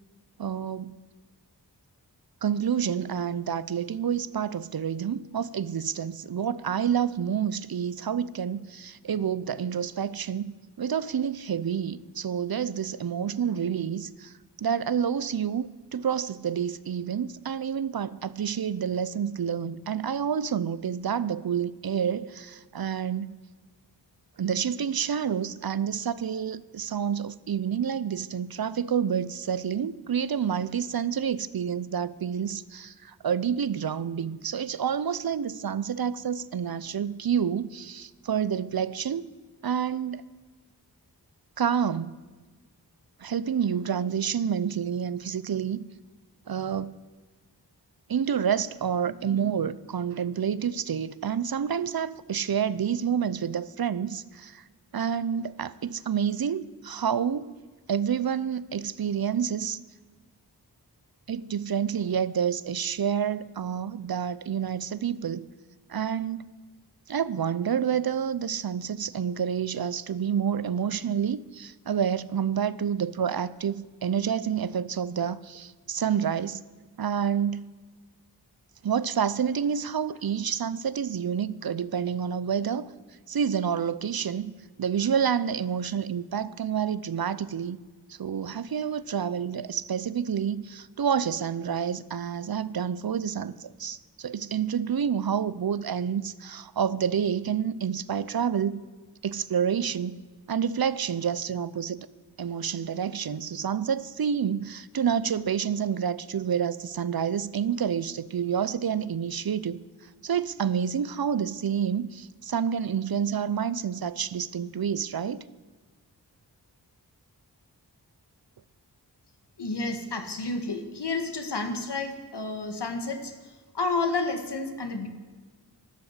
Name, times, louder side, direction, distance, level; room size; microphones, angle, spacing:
voice 1, 0.4-0.9 2.4-14.3 14.6-23.3 24.4-39.3 39.6-40.2 41.6-42.1 43.2-45.8 46.5-46.9 48.1-54.6 54.9-57.5 57.9-59.8 61.3-65.5 65.9-66.5 67.1-76.6 77.0-77.7 78.8-82.9 83.3-84.5 84.8-87.8 88.1-98.8 99.2-100.2 100.5-102.1 102.4-109.8 110.2-115.4, right 8 dB, 60° right, 0.6 m, -28 dB
voice 2, 119.6-123.3 123.7-125.1, left 3 dB, 75° left, 1.7 m, -30 dB
12.0 x 12.0 x 8.1 m
wide cardioid pair, 80°, 41 cm